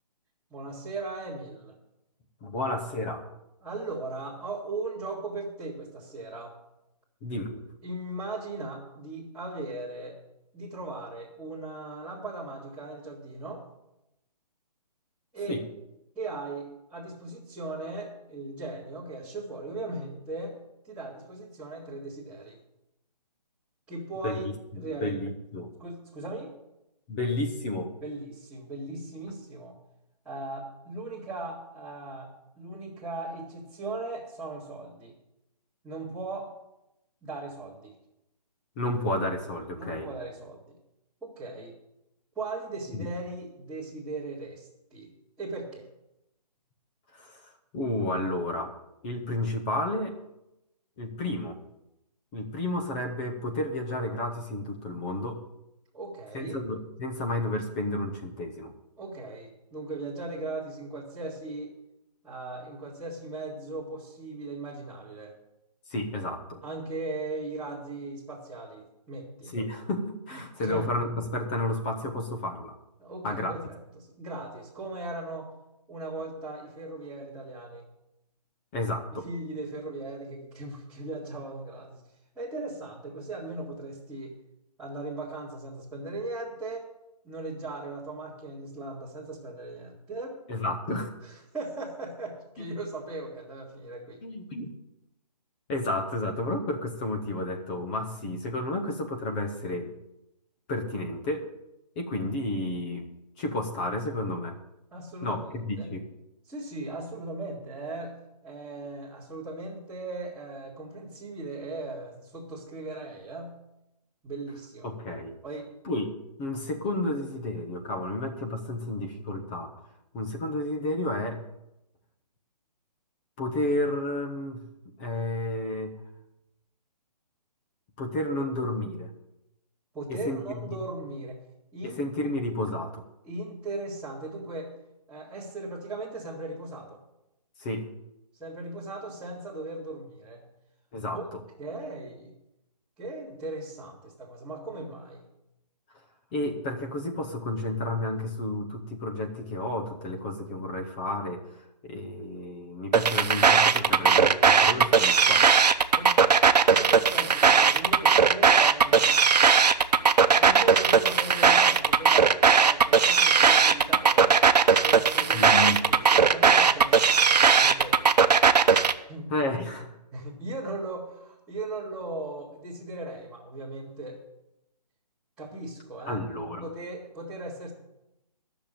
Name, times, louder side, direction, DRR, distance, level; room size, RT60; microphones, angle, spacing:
voice 1, 0.5-1.7 3.6-6.6 7.8-10.2 10.5-13.6 15.3-15.6 16.1-20.6 20.9-22.6 23.9-24.4 24.8-25.2 25.8-26.5 28.0-29.8 30.2-32.3 32.6-35.1 35.8-36.5 37.2-37.9 39.8-40.7 41.2-41.7 42.3-45.1 45.4-45.9 55.9-56.6 59.0-61.7 62.2-65.4 66.6-69.5 70.6-70.9 73.0-75.5 75.9-77.9 79.2-82.0 82.4-84.3 84.8-86.9 87.2-90.4 91.2-94.2 104.9-105.5 105.8-105.9 106.5-113.6 114.2-114.9 115.4-115.7 129.9-131.4 131.7-132.0 133.2-134.7 135.1-137.0 138.4-140.4 141.1-141.3 141.6-142.3 143.0-145.2 155.9-159.3 160.4-164.4 164.8-168.0 169.1-169.3 170.1-174.2 175.4-177.7, right 2 dB, 5° right, -14 dB, 2.1 m, -38 dB
voice 2, 2.4-3.2 7.2-7.6 15.5-15.6 24.2-25.7 27.1-27.9 38.8-40.1 42.9-43.1 47.1-48.7 49.0-50.1 51.0-51.6 52.3-55.4 56.3-58.7 65.9-66.6 69.5-72.7 73.2-73.5 78.7-79.3 90.5-91.1 92.6-92.7 94.2-94.7 95.7-99.9 100.7-101.4 102.0-103.1 103.4-104.6 105.2-106.1 114.8-115.3 115.8-116.1 116.4-119.7 120.1-121.4 123.4-124.6 125.0-125.9 128.0-129.1 130.1-130.8 131.8-133.0 137.6-137.9 140.9-141.4 146.3-155.6 165.3-165.8 169.3-169.9 176.1-176.7, left 1 dB, 15° left, 3 dB, 0.7 m, -31 dB
sound 1, 152.9-168.9, right 6 dB, 75° right, 0.9 m, -19 dB
11.5 x 7.0 x 8.9 m, 0.89 s
hypercardioid pair, 165°, 21 cm